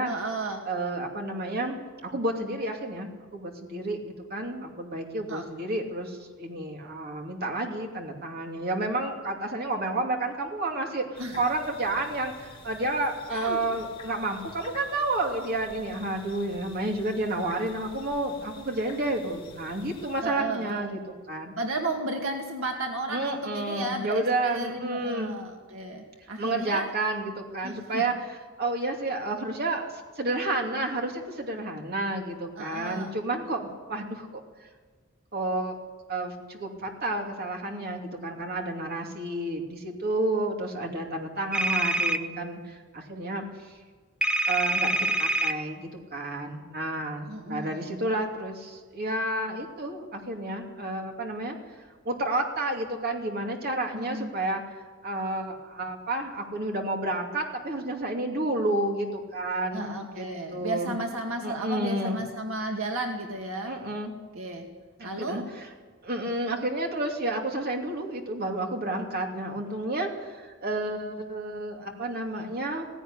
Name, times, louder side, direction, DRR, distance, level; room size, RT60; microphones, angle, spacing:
voice 1, 0.0-0.6 5.3-5.4 11.2-11.4 13.3-13.8 20.2-21.0 21.6-26.9 27.6-28.0 32.6-33.1 47.3-48.1 53.9-54.3 59.7-63.8 64.3-64.7 65.0-65.4, right 2 dB, 75° right, 2 dB, 2.1 m, -33 dB
voice 2, 0.6-21.0 21.3-21.5 23.1-25.3 26.4-29.9 30.2-34.4 35.3-35.8 36.1-43.7 44.5-51.5 52.0-54.6 55.0-60.3 60.5-61.0 61.4-62.2 63.7-64.1 65.0-65.4 66.0-72.9, right 2 dB, 50° right, 2 dB, 2.8 m, -30 dB
sound 1, 11.1-20.2, left 3 dB, 30° left, 4.3 m, -49 dB
sound 2, 41.5-42.2 44.2-45.6, right 1 dB, 5° right, 0.8 m, -25 dB
17.5 x 16.5 x 9.8 m, 1.4 s
head